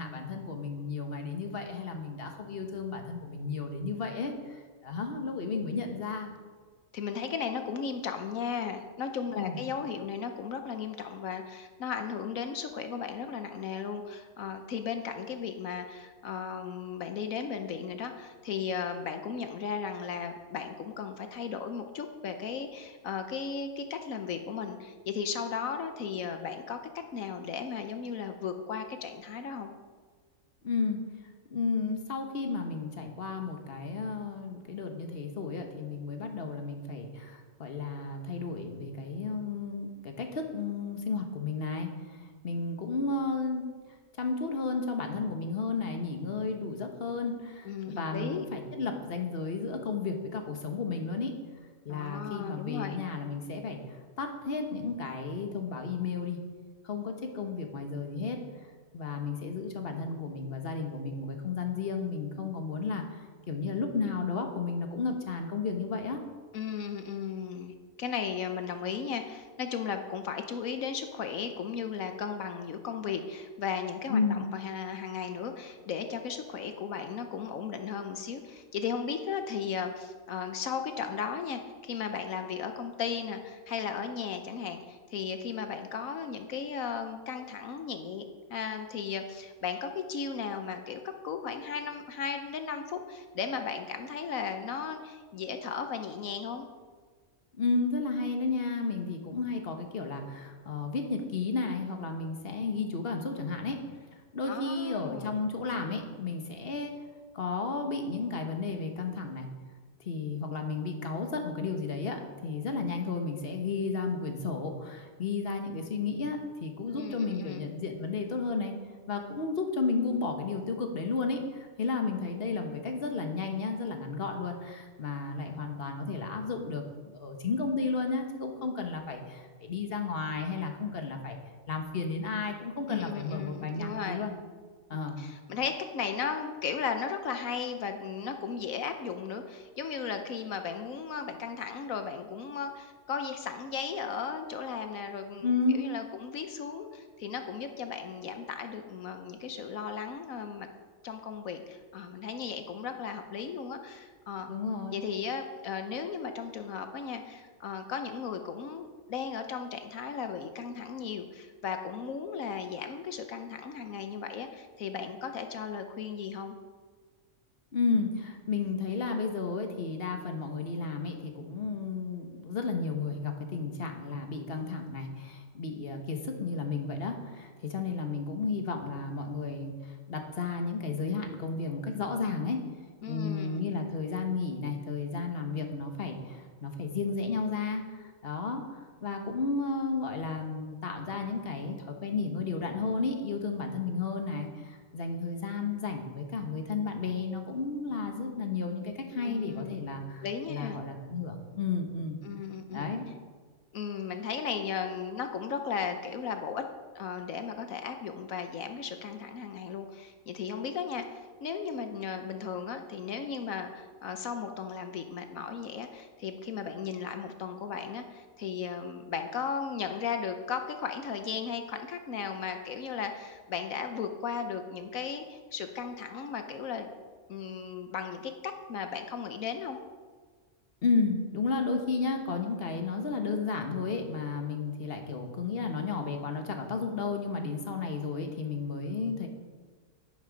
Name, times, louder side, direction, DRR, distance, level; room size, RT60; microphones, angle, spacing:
voice 1, 0.0-6.4 9.4-9.6 30.6-31.0 31.5-43.6 44.2-51.3 51.8-56.4 56.8-58.4 58.9-66.2 74.1-74.5 97.6-103.8 104.3-106.9 107.3-109.5 110.0-118.7 119.1-131.4 131.7-134.3 134.9-135.2 145.4-145.9 154.5-155.0 167.7-182.6 183.1-202.2 202.7-203.1 230.8-239.3, left 4 dB, 45° left, 4 dB, 1.4 m, -33 dB
voice 2, 6.9-26.8 27.1-29.7 47.6-48.4 51.9-53.0 66.5-88.2 88.5-96.6 104.5-105.3 116.9-117.7 132.9-134.3 135.2-150.7 151.0-154.5 154.9-166.5 183.0-183.8 199.2-199.8 200.2-200.8 202.2-202.9 203.7-206.6 206.9-226.9 227.3-229.8, left 7 dB, 85° left, 7 dB, 1.2 m, -36 dB
11.0 x 10.0 x 5.2 m, 1.5 s
omnidirectional pair, 1.4 m